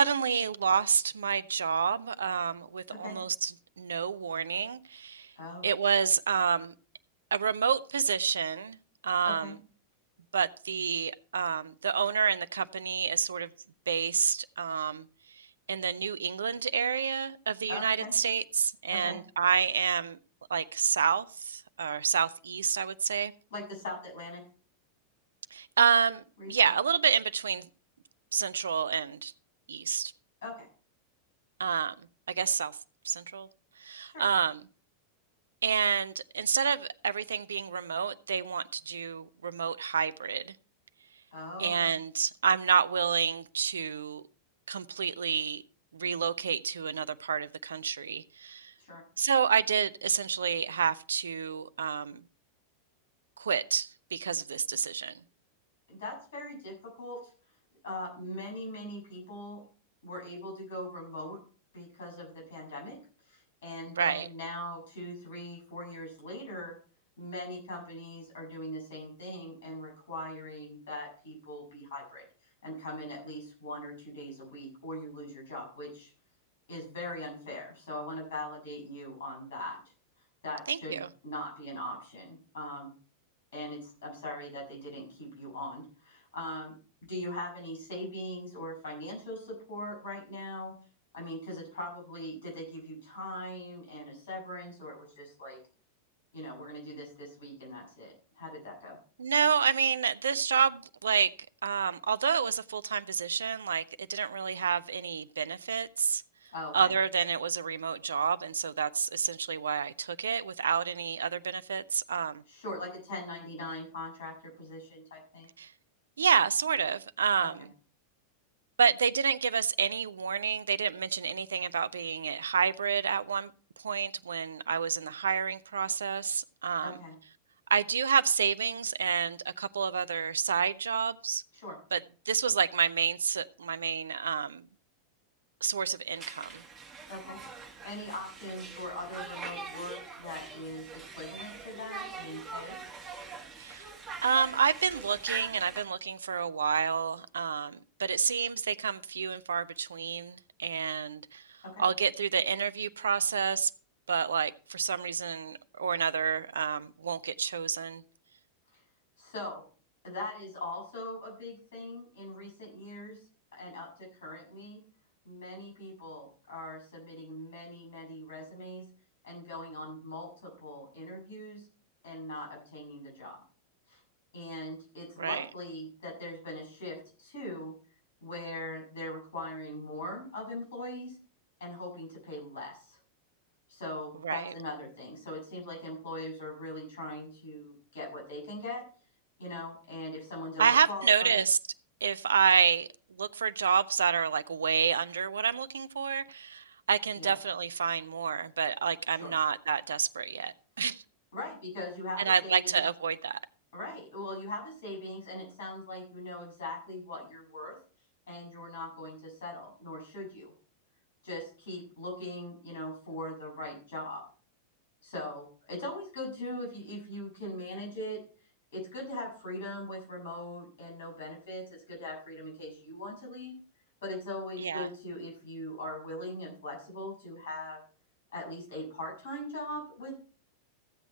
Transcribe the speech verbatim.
Suddenly lost my job, um, with Okay. almost no warning. It Oh, was, um, a remote position, okay. um, but the, um, the owner and the company is sort of based, um, in the New England area of the United Okay. States, and Okay. I am, like, south or southeast, I would say. Like the South Atlantic Um, yeah, region? a little bit in between central and east. Okay. Um, I guess South Central. Sure. Um, and instead of everything being remote, they want to do remote hybrid. Oh, And I'm not willing to completely relocate to another part of the country. sure. So I did essentially have to um, quit because of this decision. That's very difficult. Uh, many, many people were able to go remote because of the pandemic. And Right. then now, two, three, four years later, many companies are doing the same thing and requiring that people be hybrid and come in at least one or two days a week, or you lose your job, which is very unfair. So I want to validate you on that. That Thank should you. not be an option. Um, and it's I'm sorry that they didn't keep you on. Um, do you have any savings or financial support right now? I mean, because it's probably did they give you time and a severance, or it was just like, you know, we're gonna do this this week and that's it? How did that go? No, I mean, this job, like, um, although it was a full-time position, like, it didn't really have any benefits Oh, okay, other than it was a remote job, and so that's essentially why I took it without any other benefits. Um, sure, like a ten ninety-nine contractor position type thing. yeah, sort of. Okay, Um, but they didn't give us any warning. They didn't mention anything about being a hybrid at one point when I was in the hiring process. Um, okay, I do have savings and a couple of other side jobs, sure. but this was like my main s my main, um, source of income. Okay. Any options for other remote work that is equivalent to that in pay? Um, I've been looking and I've been looking for a while, um, but it seems they come few and far between, and Okay, I'll get through the interview process, but, like, for some reason or another, um, won't get chosen. so that is also a big thing in recent years and up to currently. Many people are submitting many, many resumes and going on multiple interviews and not obtaining the job. And it's Right. likely that there's been a shift too, where they're requiring more of employees and hoping to pay less. So that's Right. another thing. So it seems like employers are really trying to get what they can get, you know, and if someone's I have overqualified, noticed if I look for jobs that are, like, way under what I'm looking for, I can yeah, definitely find more, but, like, I'm sure. not that desperate yet, Right, because you have and a I'd like to savings. avoid that. Right. Well, you have a savings, and it sounds like you know exactly what you're worth, and you're not going to settle, nor should you. Just keep looking, you know, for the right job. So it's always good too if you if you can manage it. It's good to have freedom with remote and no benefits. It's good to have freedom in case you want to leave, but it's always Yeah. good to if you are willing and flexible to have at least a part-time job with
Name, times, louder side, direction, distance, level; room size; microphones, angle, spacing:
voice 1, 0.0-5.3 5.6-6.7 7.3-8.8 9.0-9.5 10.3-13.5 13.9-15.1 15.4-20.2 20.5-23.3 25.5-27.7 28.3-29.3 29.7-30.1 31.6-31.9 32.3-32.8 33.0-33.5 33.8-34.6 35.6-40.5 41.6-44.2 44.7-45.6 45.9-48.7 49.2-52.2 53.4-55.1 64.0-64.3 80.7-81.1 99.2-101.3 101.6-106.2 106.7-112.4 115.6-115.7 116.2-117.5 118.8-123.5 123.8-126.9 127.7-131.4 131.9-132.0 132.3-134.7 135.6-136.6 143.6-143.9 144.2-153.7 154.1-158.0 175.2-175.5 184.2-184.5 190.6-191.6 192.0-192.9 193.2-201.0 202.2-203.4 224.6-224.9, right 7 dB, 70° right, 0.5 m, -29 dB
voice 2, 17.7-18.1 18.9-19.2 23.5-24.4 26.4-26.5 30.4-30.7 34.1-34.3 41.3-41.9 48.8-49.0 55.9-57.2 57.8-59.6 60.0-61.4 61.7-63.0 63.3-66.8 67.2-72.3 72.6-76.1 76.7-79.8 80.4-82.9 83.5-86.7 87.1-90.7 91.1-95.6 96.3-99.0 106.5-106.9 112.5-115.5 117.4-117.5 126.8-127.2 131.5-131.8 137.1-142.8 151.6-151.8 159.2-159.6 160.0-163.2 163.5-164.8 165.3-168.8 169.2-171.7 172.0-173.4 173.9-174.0 174.3-177.7 178.2-181.2 181.6-183.0 183.7-188.8 189.4-191.4 197.2-197.3 199.2-199.3 201.3-202.8 203.7-207.8 208.3-210.5 211.2-214.2 215.0-218.2 218.7-223.5 224.0-227.8 228.3-230.2, left 1 dB, 60° left, 7.0 m, -41 dB
Conversation, 136.2-145.8, right 5 dB, 20° right, 2.4 m, -43 dB
15.0 x 8.0 x 4.4 m
figure-of-eight pair, 90°, 0 cm